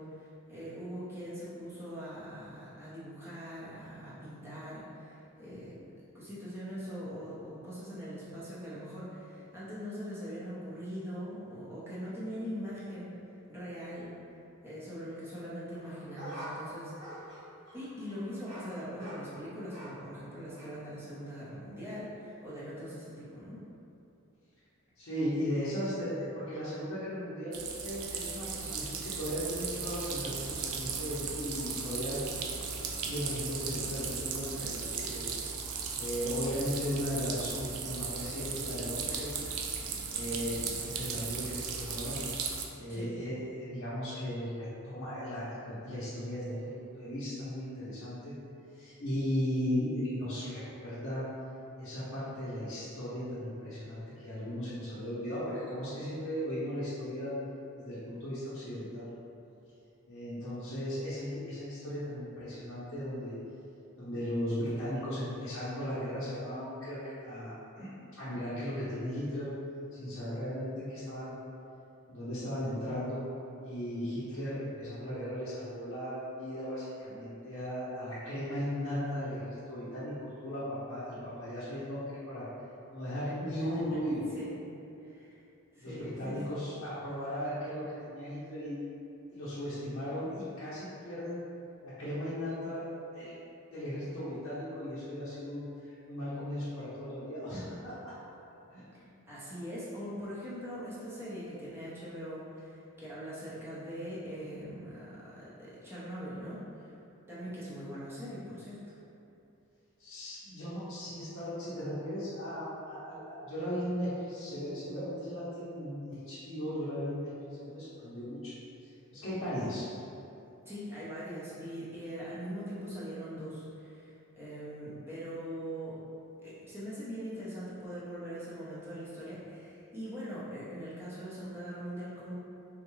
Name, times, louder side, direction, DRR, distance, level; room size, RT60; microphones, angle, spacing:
voice 1, 0.0-5.7 6.1-13.1 13.5-14.1 14.6-17.2 17.7-23.6 42.9-43.1 84.3-84.6 85.0-85.4 85.7-86.6 99.3-107.0 107.3-109.0 120.6-126.0 126.4-132.3, equal, 10° right, -9 dB, 0.7 m, -42 dB
sound 1, 15.7-20.1 20.5-20.7, equal, 55° right, 1.2 m, -46 dB
voice 2, 25.0-32.2 33.0-35.4 36.0-39.5 40.1-42.2 42.8-48.3 48.7-51.3 51.7-57.3 57.7-59.1 60.1-63.3 64.0-69.5 69.9-71.3 72.1-73.2 73.6-82.5 82.9-84.3 85.8-88.8 89.3-91.4 91.8-92.8 93.1-93.4 93.7-98.1 98.7-98.8 110.0-118.5 119.1-119.8, equal, 60° left, -12 dB, 0.6 m, -37 dB
sound 2, 27.5-42.7, right 5 dB, 85° right, 0.4 m, -37 dB
3.5 x 2.2 x 3.0 m, 2.8 s
head